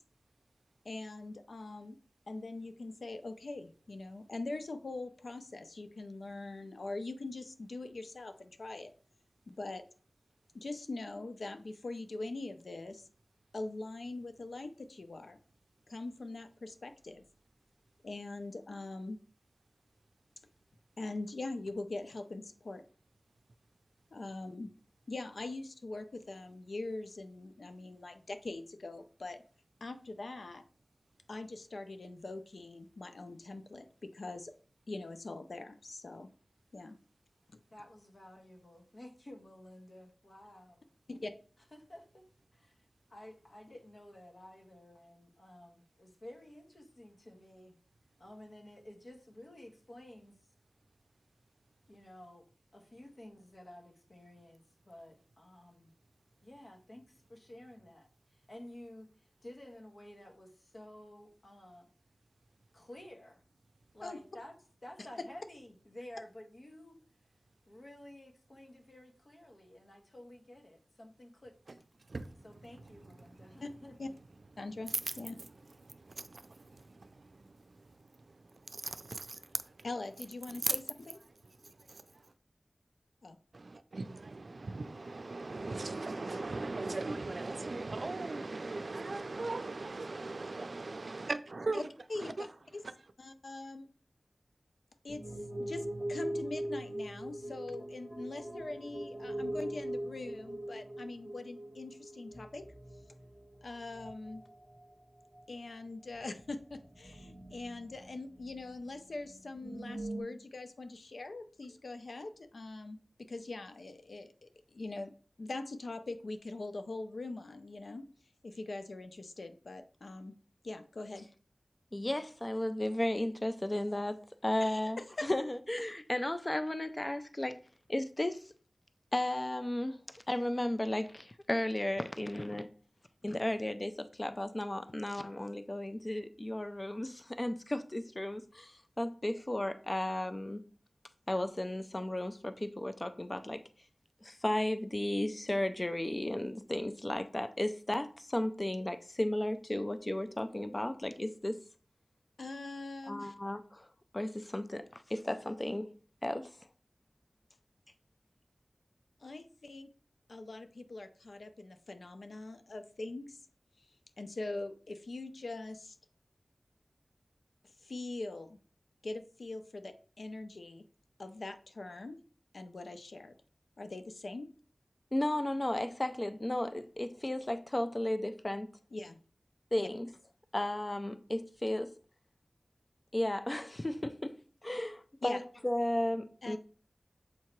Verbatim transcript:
And um, and then you can say, okay, you know, and there's a whole process you can learn, or you can just do it yourself and try it. But just know that before you do any of this, align with the light that you are. Come from that perspective. And, um, and yeah, you will get help and support. Um, yeah, I used to work with them years and, I mean, like decades ago. But after that, I just started invoking my own template because, you know, it's all there. So, yeah. That was valuable. Thank you, Melinda. Wow. Yeah. I I didn't know that either, and um, it's very interesting to me. Um, and then it, it just really explains, you know, a few things that I've experienced. But um, yeah, thanks for sharing that. And you did it in a way that was so uh, clear. Like that's that's a heavy there, but you really explained it very clearly, and I totally get it. Something clicked. So thank you, Melinda. Yeah, Sandra. Yeah. Ella, did you want to say something? Oh. Is there anyone else here? Oh. Okay, guys. Um. It's just come to midnight now, so in, unless there are any, uh, I'm going to end the room, but I mean, what an interesting topic. Um, and, uh, and, and, you know, unless there's some last words you guys want to share, please go ahead. Um, because yeah, it, it, you know, that's a topic we could hold a whole room on, you know, if you guys are interested, but um, yeah, go ahead. Yes, I would be very interested in that. Uh, and also I wanted to ask, like, is this, um, I remember like earlier in in the earlier days of Clubhouse, now, now I'm only going to your rooms and Scotty's rooms, but before um, I was in some rooms where people were talking about like five D surgery and things like that. Is that something like similar to what you were talking about? Like, is this Um, Uh, or is this something, is that something else? I think a lot of people are caught up in the phenomena of things. And so if you just feel, get a feel for the energy of that term and what I shared, are they the same? No, no, no, exactly. No, it, it feels like totally different Yeah. things. Um, it feels, yeah. Yeah. But um, And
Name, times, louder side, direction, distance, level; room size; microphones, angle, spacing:
voice 1, 0.8-2.0 2.3-8.9 9.5-9.8 10.5-13.1 13.5-15.4 15.9-17.2 18.0-19.2 21.0-22.8 24.1-24.7 25.1-29.4 29.8-30.6 31.3-34.5 34.9-36.3 36.7-37.0 37.5-37.6 41.1-41.3 64.0-64.2 73.6-73.7 74.0-74.1 74.6-75.4 79.8-81.2 83.2-83.4 91.7-92.4 92.7-92.8 93.2-93.9 95.0-95.3 95.5-102.7 103.6-104.4 105.5-115.1 115.4-118.0 118.4-120.3 120.6-121.3 125.0-125.3 152.4-153.3 159.2-159.9 160.3-163.4 164.2-166.0 167.8-168.6 169.0-170.8 171.2-172.2 172.5-173.3 173.8-174.5 178.9-179.2 179.8-179.9 185.2-185.4 186.4-186.6, left 2 dB, 90° left, 0.5 m, -42 dB
voice 2, 37.7-40.9 41.7-42.3 42.5-42.7 43.1-47.7 48.2-50.4 51.9-52.4 52.7-55.9 56.4-59.1 59.4-61.9 62.7-63.4 63.9-67.0 67.7-71.8 72.4-74.1, left 1 dB, 60° left, 1.3 m, -52 dB
voice 3, 75.8-77.8 78.3-78.4 78.6-79.7 80.6-80.8 81.9-82.0 83.5-91.9 92.2-92.3, right 3 dB, 75° right, 0.4 m, -39 dB
sound 1, 95.1-103.6 103.9-104.4 104.8-104.9 105.4-105.5 106.5-108.6 108.9-109.0 109.3-110.2, right 1 dB, 10° right, 1.4 m, -41 dB
voice 4, 121.9-124.2 124.4-127.5 127.9-128.4 129.1-132.7 133.2-140.6 141.3-143.6 144.2-151.6 153.1-153.9 154.1-155.9 156.2-156.5 175.1-178.7 179.7-180.1 180.5-181.9 183.1-184.3 184.6-186.6, left 1 dB, 30° left, 0.4 m, -34 dB
7.4 x 2.8 x 4.5 m
wide cardioid pair, 60°, 0 cm